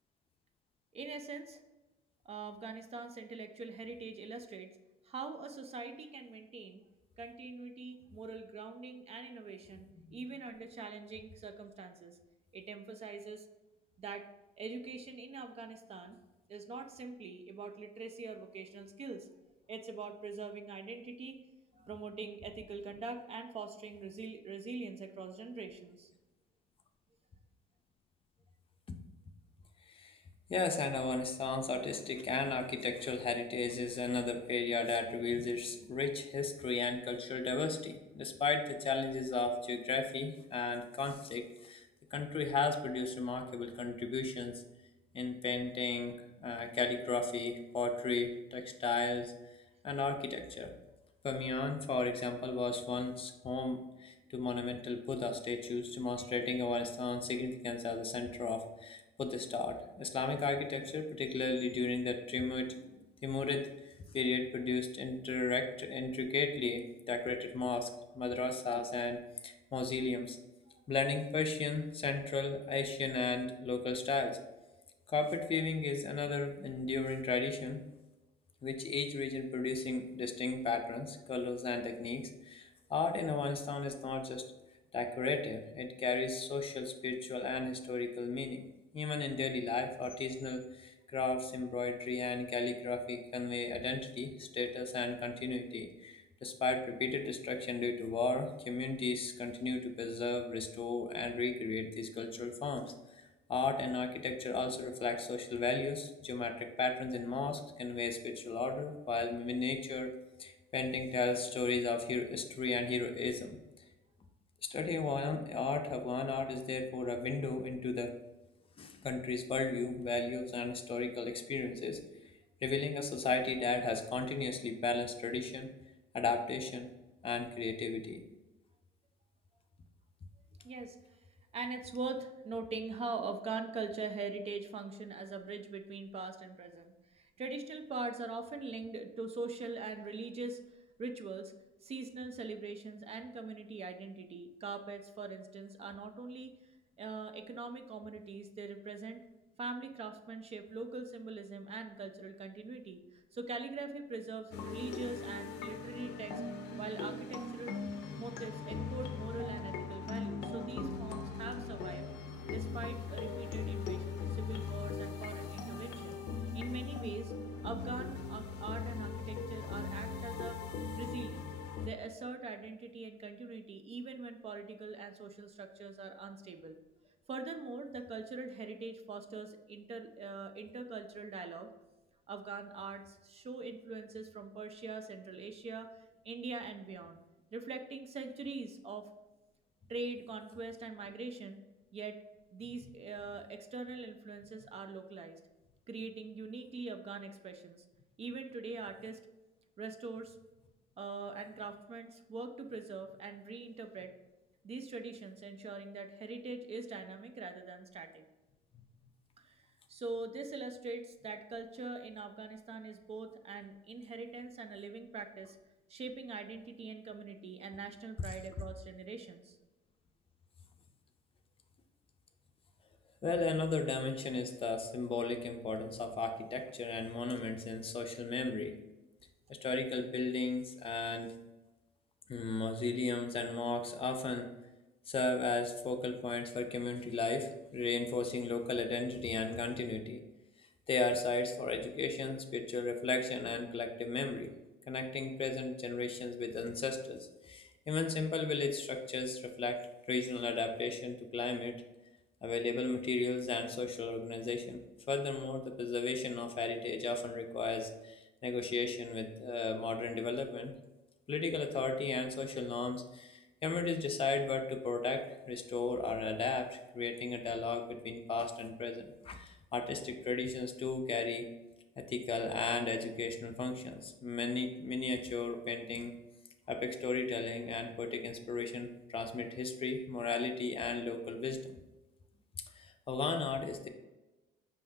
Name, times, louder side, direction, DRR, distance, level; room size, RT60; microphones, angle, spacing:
voice 1, 0.9-1.6 2.3-4.7 5.0-6.8 7.2-12.2 12.5-13.5 14.0-14.3 14.6-16.2 16.5-19.3 19.7-21.4 21.7-26.1 56.2-56.3 56.6-56.7 61.3-61.4 61.8-61.9 62.7-63.1 130.6-131.2 131.5-141.5 141.8-146.5 147.0-149.2 149.6-156.3 156.8-157.8 158.2-162.1 162.5-167.3 167.6-170.6 170.9-171.5 171.8-176.8 177.3-181.7 182.3-187.2 187.5-189.1 189.9-191.6 191.9-192.2 192.5-195.4 195.9-197.8 198.2-199.2 199.8-200.4 201.0-204.1 204.6-208.2 209.4-215.6 215.9-219.6, right 4 dB, 40° right, 8 dB, 0.4 m, -43 dB
voice 2, 30.5-41.8 42.1-44.6 45.1-49.3 49.8-50.7 51.2-62.8 63.2-70.4 70.9-74.4 75.1-77.9 78.6-84.4 84.9-88.6 88.9-110.1 110.4-113.6 114.7-118.1 118.8-122.0 122.6-125.7 126.1-126.9 127.2-128.2 166.0-166.1 223.2-228.7 229.6-231.3 232.3-234.5 235.1-240.2 240.9-244.5 244.9-249.8 250.1-251.7 252.4-254.8 255.1-260.7 261.3-271.5 272.0-276.1 276.7-281.8 282.8-283.9, left 4 dB, 35° left, 6 dB, 0.5 m, -35 dB
sound 1, 154.5-171.9, left 5 dB, 90° left, 0.6 m, -40 dB
5.5 x 3.5 x 2.7 m, 1.1 s
cardioid pair, 110°, 17 cm